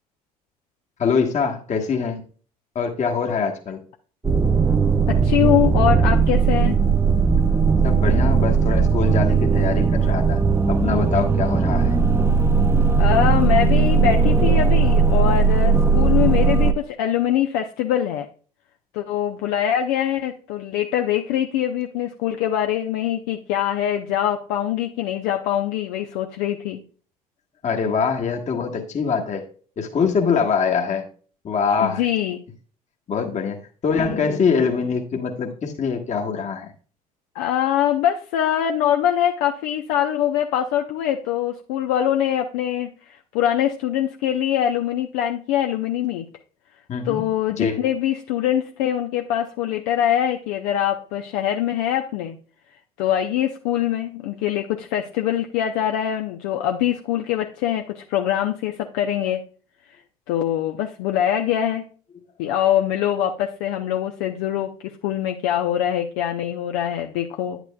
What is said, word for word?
Hello ईसा, कैसी है? और क्या हो रहा है आजकल? अच्छी हूँ। और आप कैसे हैं? सब बढ़िया, बस थोड़ा स्कूल जाने की तैयारी कर रहा था। अपना बताओ, क्या हो रहा है? आ, मैं भी बैठी थी अभी। और स्कूल में मेरे भी कुछ एलुमनी फेस्टिवल है, तो बुलाया गया है। तो लेटर देख रही थी अभी अपने स्कूल के बारे में ही कि क्या है, जा पाऊंगी कि नहीं जा पाऊंगी, वही सोच रही थी। अरे वाह, यह तो बहुत अच्छी बात है। स्कूल से बुलावा आया है। वाह, जी। बहुत बढ़िया। तो यह कैसी एल्यूमिनी की, मतलब किस लिए, क्या हो रहा है? आ, बस नॉर्मल है। काफी साल हो गए पास आउट हुए, तो स्कूल वालों ने अपने पुराने स्टूडेंट्स के लिए एलुमनी प्लान किया, एलुमनी मीट। तो हम्म। जी। जितने भी स्टूडेंट्स थे उनके पास वो लेटर आया है कि अगर आप शहर में हैं अपने, तो आइए स्कूल में। उनके लिए कुछ फेस्टिवल किया जा रहा है, जो अभी स्कूल के बच्चे हैं कुछ प्रोग्राम्स ये सब करेंगे। तो बस बुलाया गया है कि आओ मिलो वापस से हम लोगों से, जुड़ो कि स्कूल में क्या हो रहा है क्या नहीं हो रहा है, देखो।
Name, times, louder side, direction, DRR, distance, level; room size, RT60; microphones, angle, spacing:
voice 1, 1.0-2.2 2.7-3.8 7.8-10.4 10.7-12.0 27.6-29.5 29.8-31.1 31.4-32.0 33.1-36.7 46.9-47.2 47.6-47.8, left 5 dB, 40° left, 2 dB, 1.4 m, -23 dB
sound 1, 4.2-16.7, right 5 dB, 10° right, 0.6 m, -18 dB
voice 2, 5.1-6.8 13.0-18.3 18.9-26.8 31.8-32.4 37.3-46.2 47.0-52.4 53.0-59.4 59.9-60.0 60.3-61.8 62.4-67.6, left 10 dB, 65° left, 5 dB, 0.7 m, -23 dB
10.5 x 8.1 x 2.3 m, 0.41 s
figure-of-eight pair, 55°, 19 cm